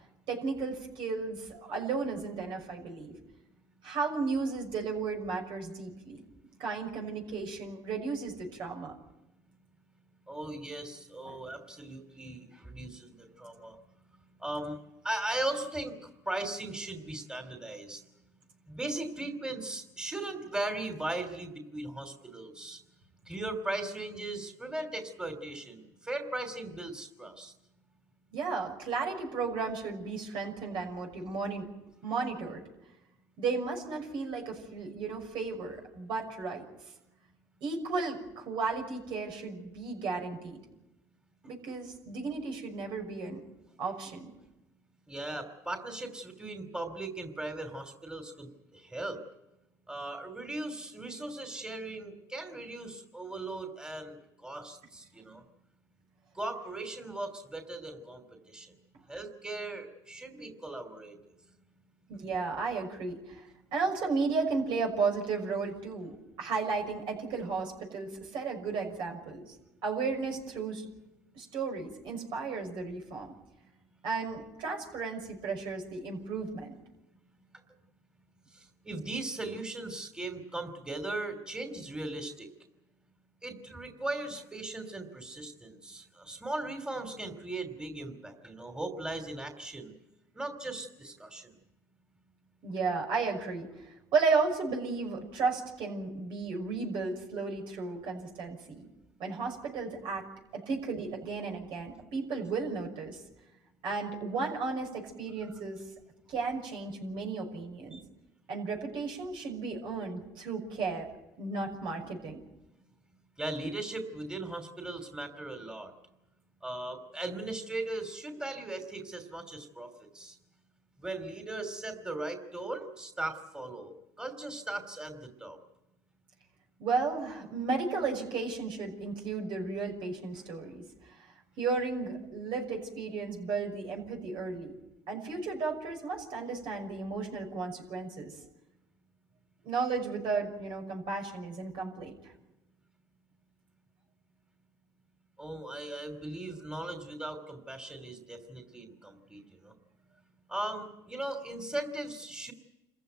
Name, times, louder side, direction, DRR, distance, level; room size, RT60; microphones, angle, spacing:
voice 1, 0.3-3.2 3.8-6.2 6.6-8.9 11.2-11.4 28.3-31.7 32.0-32.6 33.4-36.7 37.6-40.6 41.4-43.4 43.8-44.3 62.1-69.5 69.8-70.8 71.3-73.3 74.0-76.8 92.6-98.9 99.2-100.3 100.5-103.2 103.8-105.8 106.3-108.0 108.5-111.1 111.4-112.4 126.8-130.8 131.2-134.7 135.1-138.3 139.6-142.1, right 4 dB, 65° right, 2 dB, 6.0 m, -34 dB
voice 2, 10.3-13.8 14.4-14.8 15.0-18.0 18.7-22.8 23.3-27.5 45.1-49.2 49.9-55.4 56.3-58.7 59.1-61.2 78.5-82.5 83.4-89.9 90.3-91.5 107.9-108.0 113.4-115.9 116.6-119.9 120.1-120.4 121.0-125.6 145.4-149.7 150.5-152.5, right 2 dB, 10° right, 6 dB, 2.9 m, -38 dB
26.5 x 15.0 x 9.2 m, 0.99 s
supercardioid pair, 85°, 9 cm